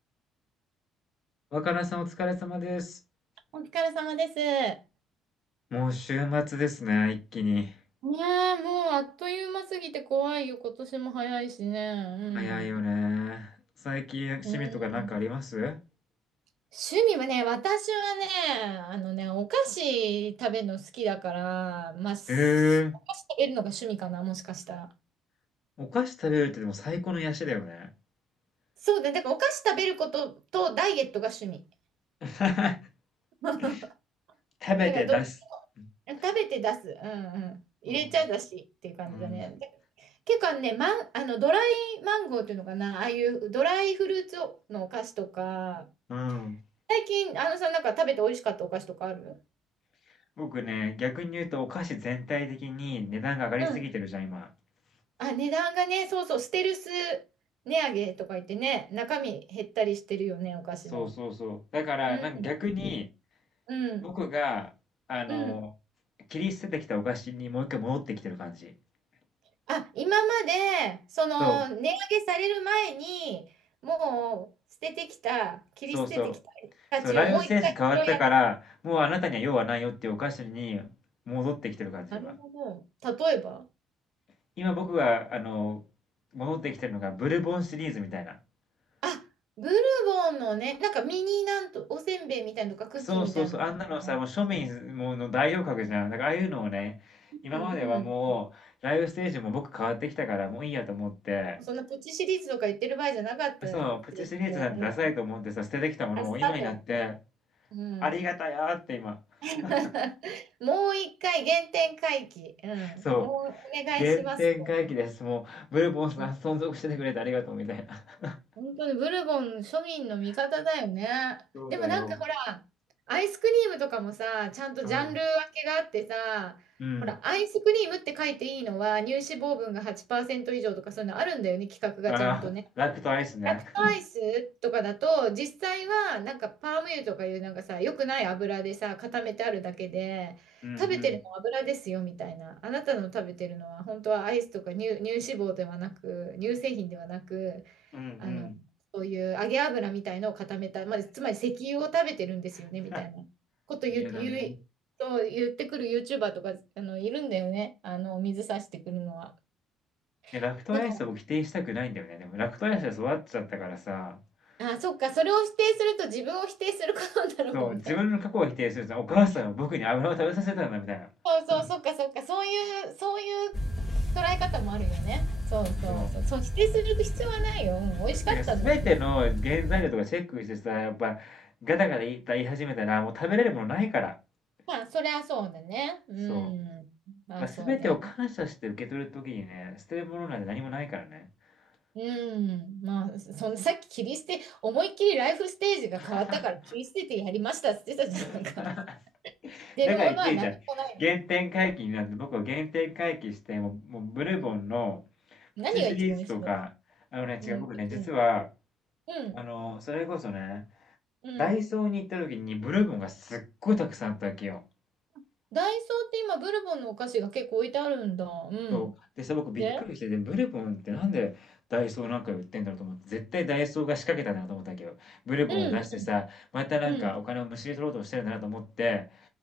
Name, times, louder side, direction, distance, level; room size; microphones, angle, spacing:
voice 1, 1.5-2.9 5.7-7.7 12.3-13.5 13.8-15.8 22.3-22.9 25.8-27.9 32.2-32.8 33.6-33.8 34.6-35.2 37.9-38.1 39.1-39.4 46.1-46.6 50.4-54.5 60.9-63.1 64.0-64.7 65.1-65.7 66.3-68.7 71.4-71.6 75.9-76.3 77.0-78.6 78.8-80.9 81.3-82.3 84.6-85.8 86.3-88.3 93.1-96.9 97.4-101.6 103.7-107.1 108.0-109.2 109.6-109.9 112.7-113.3 114.0-118.3 121.5-122.1 124.8-125.1 126.8-127.1 132.1-132.4 132.8-133.9 140.6-141.1 147.9-148.5 152.9-153.0 153.9-154.5 160.3-164.2 167.5-171.1 171.5-171.6 175.9-176.1 178.3-184.1 186.3-186.5 187.4-191.2 196.1-196.4 198.1-198.2 198.6-198.7 199.4-200.5 201.0-205.0 205.7-206.7 207.1-208.5 209.3-210.6 211.4-214.6 218.7-218.9 219.2-221.3 221.7-229.0, left 4 dB, 55° left, 0.7 m, -30 dB
voice 2, 3.5-4.8 8.0-12.8 14.4-15.1 16.7-22.3 23.4-24.9 28.8-31.6 33.4-33.8 34.8-35.2 35.5-35.6 36.1-39.7 40.0-45.9 46.3-46.4 46.9-49.4 53.6-53.8 55.2-57.2 57.7-61.1 62.1-62.5 63.7-64.1 65.3-65.6 69.7-73.4 73.8-74.5 74.8-76.4 76.9-78.2 82.1-83.6 89.0-89.2 89.6-93.6 94.0-94.2 97.3-98.1 101.6-105.1 106.2-106.8 107.7-108.1 109.4-114.4 116.2-116.3 118.6-121.4 121.7-122.6 123.1-126.5 127.0-132.6 133.5-140.3 140.8-147.6 148.2-148.6 148.9-153.2 153.7-154.5 155.0-159.3 160.3-160.4 160.7-160.9 164.6-168.0 171.2-173.6 174.1-175.2 175.5-178.9 184.7-186.9 187.3-188.0 192.0-198.7 199.8-201.0 205.6-206.5 207.4-208.1 209.1-209.4 211.2-211.6 215.5-218.9 219.6-219.8 225.5-226.1 226.8-227.1, right 8 dB, 75° right, 0.4 m, -30 dB
sound 1, 173.5-179.8, left 1 dB, 20° left, 0.8 m, -30 dB
2.5 x 2.5 x 2.4 m
supercardioid pair, 85°, 0 cm